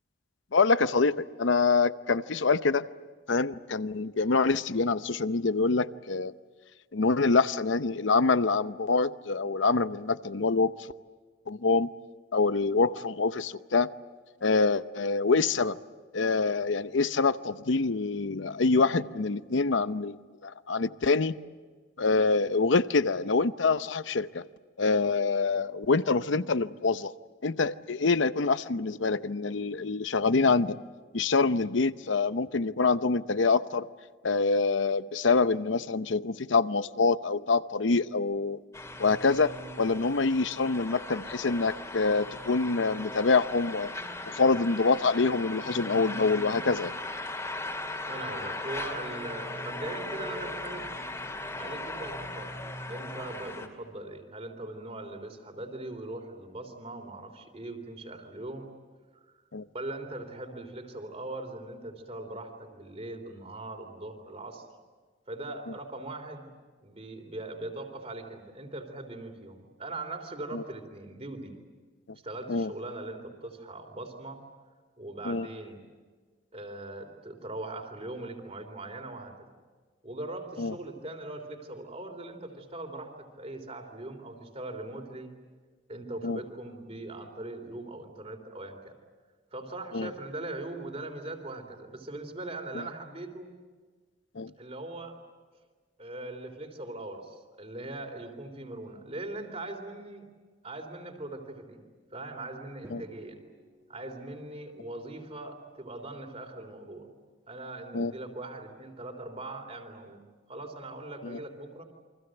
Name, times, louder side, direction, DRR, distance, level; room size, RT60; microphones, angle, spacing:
voice 1, 0.5-2.8 3.3-6.3 6.9-10.7 11.5-11.9 12.3-13.9 14.4-15.8 16.1-21.4 22.0-24.4 24.8-27.1 27.4-30.8 31.1-33.9 34.2-38.6 39.0-39.5 39.8-43.9 44.3-46.9 59.5-59.6 70.5-70.6 72.5-72.7 75.2-75.5 80.6-80.7 86.2-86.4 89.9-90.1 94.4-94.5 102.9-103.0 107.9-108.1 111.2-111.4, left 4 dB, 75° left, 13 dB, 0.8 m, -26 dB
sound 1, 38.7-53.7, left 2 dB, 15° left, 2.6 m, -38 dB
voice 2, 48.1-50.9 51.6-52.5 52.9-58.7 59.7-64.7 65.3-66.5 66.8-71.5 72.2-74.4 75.0-75.8 76.5-79.5 80.0-83.1 83.4-85.3 85.9-88.9 89.5-93.5 94.6-95.2 96.0-100.3 100.6-101.8 102.1-103.4 103.9-107.1 107.5-110.2 110.5-111.8, right 2 dB, 35° right, 4 dB, 3.6 m, -40 dB
Drum, 102.8-105.0, equal, 15° right, 2.1 m, -54 dB
29.0 x 24.5 x 7.9 m, 1.4 s
head